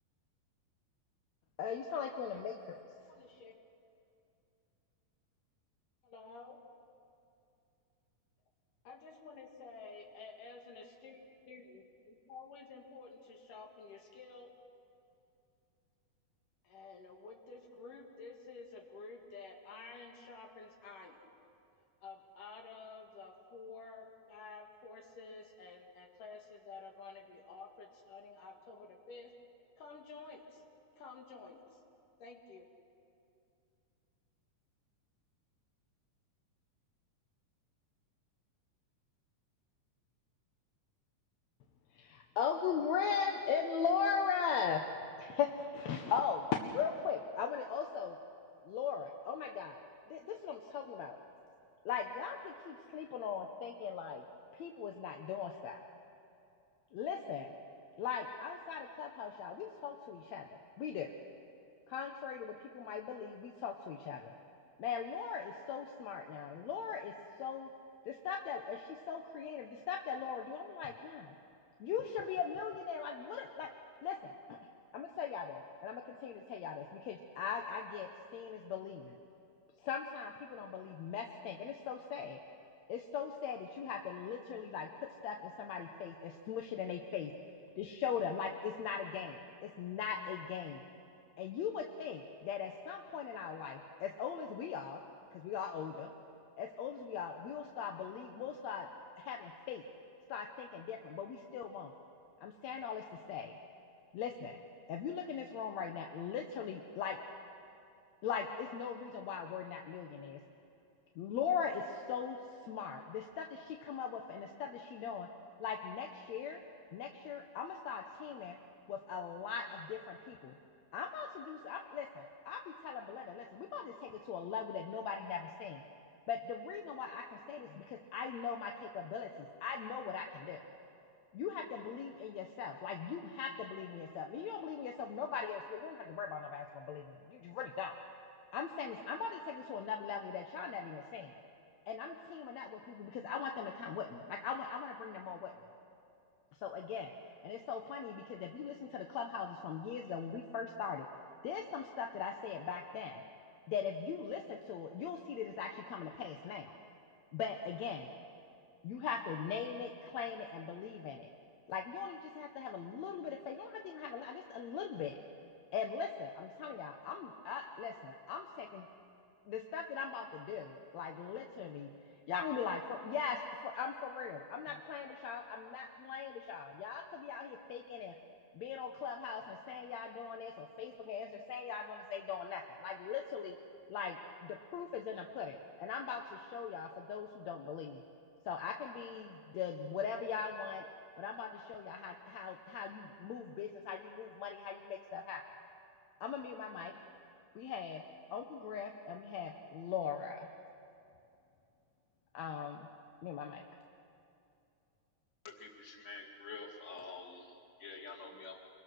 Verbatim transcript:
Uh, you sound like you're in the Matrix. Hello. I just want to say, a- as an astute student, it's always important to sharpen your skills. And with this group, this is a group that iron sharpens iron. Of out of the four, five courses and, and classes that are going to be offered starting October the fifth, come join us. Come join us. Thank you. Uncle Griff and Laura. Oh, real quick, I want to also, Laura. Oh my God, Th- this is what I'm talking about. Like y'all can keep sleeping on thinking like people is not doing stuff. Listen, like outside of Clubhouse, y'all, we talk to each other. We do. Contrary to what people might believe, we talk to each other. Man, Laura is so smart, y'all. Laura is so the stuff that uh, she's so creative. The stuff that Laura do, I'm like, man, you should be a millionaire. Like, what? Like, listen, I'm gonna tell y'all this, and I'm gonna continue to tell y'all this because I I get seeing is believing. Sometimes people don't believe mess stink, and it's so sad. It's so sad that you have to literally like put stuff in somebody's face and smush it in their face to show them like it's not a game. It's not a game. And you would think that at some point in our life, as old as we are, because we are older, as old as we are, we'll start believe, we'll start having faith, start thinking different, but we still won't. I'm saying all this to say, listen, if you look in this room right now, literally, like, like it's no reason why we're not millionaires. Laura is so smart. The stuff that she come up with and the stuff that she doing, like next year, next year, I'm gonna start teaming with a lot of different people. I'm about to do some. I'm, listen, I'll be telling Belinda, listen, we about to take it to a level that nobody never seen. But the reason why I can say this is because I know my capabilities. I know what I can do. You have to believe in yourself. Like you have to believe in yourself. If you don't believe in yourself, nobody else will. You don't have to worry about nobody else gonna believe in you. You, you really don't. I'm saying this. I'm about to take this to another level that y'all never even seen. And I'm teaming up with people because I want them to come with me. Like I want I want to bring them on with me. So again, and it's so funny because if you listen to the clubhouses from years ago when we first started, there's some stuff that I said back then that if you listen to it, you'll see that it's actually coming to pass now. But again, you have to name it, claim it, and believe in it. Like you only just have to have a little bit of faith. You don't have to even have a lot, just a little bit. And listen, I'm telling y'all, I'm I, listen, I'm taking the stuff that I'm about to do, like literally, y'all gonna be like, for yes, for I'm for real. I'm not playing with y'all. I'm not playing with y'all. Y'all could be out here faking and being on Clubhouse and saying y'all doing this or Facebook and Instagram saying y'all doing this, they doing nothing. Like literally, like the proof is in the pudding. And I'm about to show y'all for those who don't believe. So I can be the whatever y'all want, but I'm about to show y'all how how how you move business, how you move money, how you make stuff happen. I'm gonna mute my mic. We have Uncle Griff and we have Laura. Um, mute my mic. People, it's your man Griff. Um, yeah, y'all know me. I'm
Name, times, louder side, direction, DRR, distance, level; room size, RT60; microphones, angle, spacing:
voice 1, 1.6-2.7 41.9-44.8 45.2-46.5 46.7-48.2 48.7-49.8 50.1-51.2 51.9-54.3 54.5-55.8 56.9-57.5 58.0-60.5 60.8-61.1 61.9-64.3 64.8-67.1 67.4-67.7 68.1-71.3 71.8-73.7 74.0-74.6 74.9-79.2 79.8-82.4 82.9-84.9 85.2-87.3 87.8-90.8 91.4-95.0 95.3-96.1 96.6-98.9 99.2-99.8 100.3-101.9 102.4-103.5 104.1-104.6 104.9-107.2 108.2-110.4 111.2-112.4 112.6-115.3 115.6-116.6 116.9-118.6 118.9-120.6 120.9-125.8 126.3-130.6 131.3-138.0 138.5-141.3 141.9-145.5 146.6-147.1 147.4-151.1 151.4-153.2 153.7-156.7 157.3-158.1 158.8-161.3 161.7-165.2 165.7-168.9 169.5-171.9 172.3-173.4 173.6-178.1 178.5-183.6 183.9-188.0 188.5-190.9 191.2-195.4 196.2-196.9 197.6-198.0 198.3-200.5 202.3-202.9 203.2-203.6, left 7 dB, 70° left, 3 dB, 2.0 m, -39 dB
voice 2, 3.0-3.5 6.0-6.6 8.9-14.5 16.6-21.3 22.0-29.3 29.8-30.6 30.9-31.8 32.2-32.7, left 4 dB, 85° left, 2 dB, 3.5 m, -51 dB
voice 3, 205.4-208.6, left 4 dB, 25° left, -1 dB, 2.4 m, -48 dB
27.5 x 23.5 x 6.3 m, 2.6 s
omnidirectional pair, 3.6 m